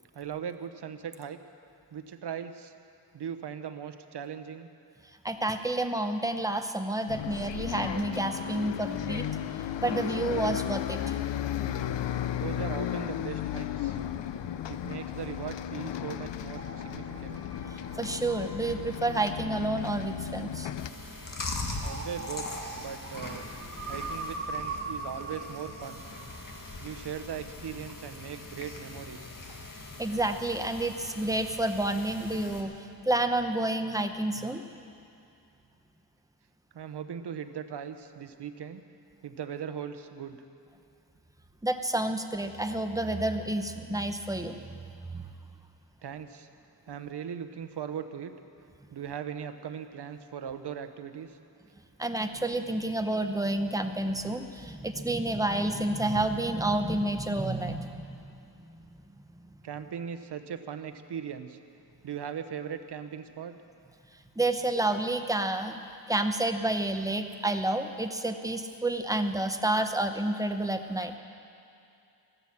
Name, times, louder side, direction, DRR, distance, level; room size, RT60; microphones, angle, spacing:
voice 1, 0.1-1.4 1.9-2.7 3.1-4.7 12.3-14.0 14.7-17.4 21.8-22.5 22.8-23.5 23.9-26.0 26.8-29.3 36.7-38.8 39.2-40.4 46.0-46.5 46.9-48.3 48.9-51.4 59.6-61.6 62.0-63.6, right 8 dB, 70° right, 9 dB, 0.9 m, -39 dB
voice 2, 5.2-9.3 9.8-11.1 18.0-20.7 30.0-32.8 33.0-34.6 41.6-44.6 45.1-45.3 52.0-58.3 58.6-58.8 64.4-65.8 66.1-71.1, right 1 dB, 10° right, 6 dB, 0.8 m, -29 dB
Bus, 7.1-20.9, left 10 dB, 80° left, 0.6 m, -34 dB
sound 1, 16.5-27.6, right 4 dB, 35° right, 0.9 m, -42 dB
Chewing mastication, 20.8-32.6, left 3 dB, 50° left, 1.7 m, -41 dB
15.5 x 12.0 x 7.2 m, 2.6 s
wide cardioid pair, 115°, 42 cm